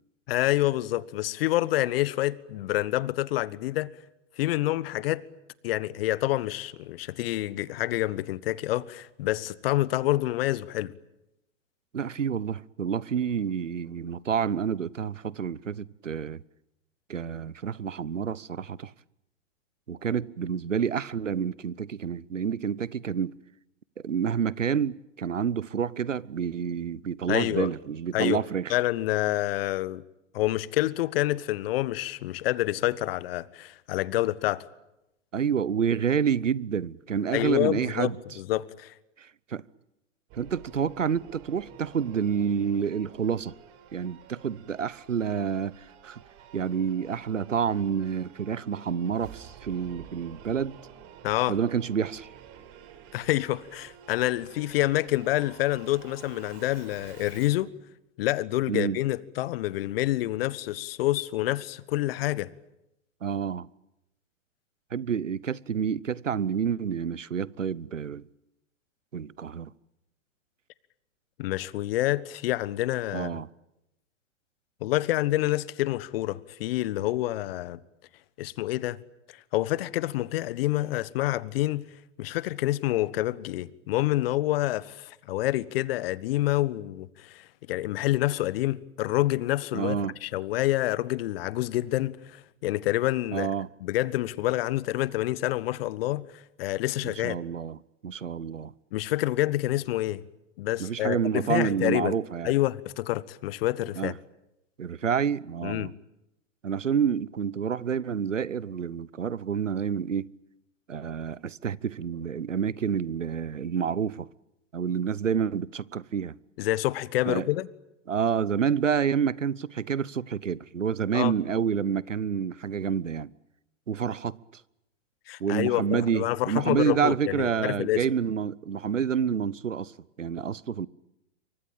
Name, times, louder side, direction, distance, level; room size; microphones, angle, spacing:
voice 1, 0.3-3.9 4.4-5.2 5.6-10.9 27.3-27.7 28.1-28.4 28.7-30.0 30.3-34.7 37.3-38.9 51.2-51.6 53.1-57.7 58.2-62.5 71.4-73.4 74.8-77.8 78.4-79.0 79.5-81.8 82.2-93.5 93.8-97.4 98.9-100.2 100.6-102.1 102.4-104.1 105.6-105.9 116.6-117.7 121.1-121.3 125.3-128.0, left 16 dB, 50° left, 1.4 m, -27 dB
voice 2, 11.9-16.4 17.1-18.9 19.9-23.3 24.0-28.7 35.3-38.2 39.2-39.6 40.4-43.5 43.9-46.2 46.5-50.8 51.5-52.3 58.7-59.0 63.2-63.7 64.9-68.3 69.1-69.7 73.1-73.5 89.7-90.1 93.3-93.7 97.0-98.7 100.8-102.5 104.0-104.1 104.8-105.9 106.6-110.3 110.9-114.3 114.7-116.3 117.3-117.5 118.1-123.3 123.9-124.6 125.4-129.9 130.2-130.9, right 7 dB, 90° right, 0.9 m, -28 dB
Singing / Musical instrument, 40.3-57.7, right 9 dB, 40° right, 4.7 m, -50 dB
27.5 x 24.5 x 8.9 m
hypercardioid pair, 110°, 36 cm